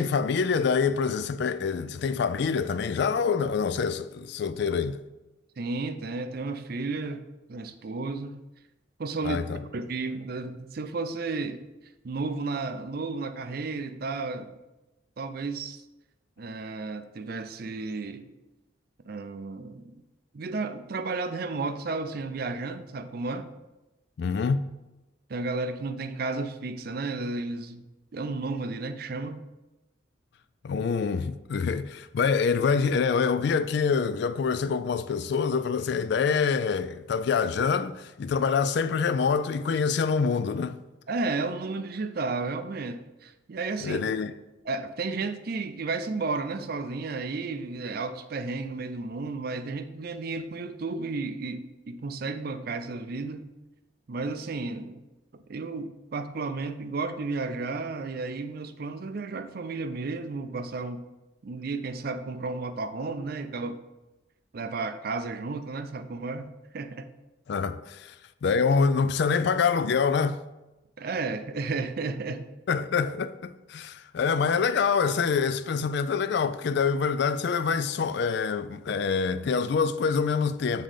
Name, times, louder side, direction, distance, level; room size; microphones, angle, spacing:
voice 1, 0.0-5.0 9.2-9.6 24.2-24.6 30.6-40.8 43.8-44.3 67.5-68.2 68.4-70.4 72.7-80.8, left 5 dB, 55° left, 0.3 m, -26 dB
voice 2, 5.6-7.2 7.5-8.4 9.0-9.4 9.7-11.6 12.0-14.6 15.2-15.8 16.4-18.3 19.1-19.9 20.3-23.5 25.3-27.8 28.1-29.4 41.1-44.0 44.7-53.5 54.1-55.0 55.5-61.0 61.4-63.8 64.5-67.1 71.0-72.4, right 3 dB, 50° right, 0.4 m, -33 dB
7.2 x 3.8 x 5.0 m
head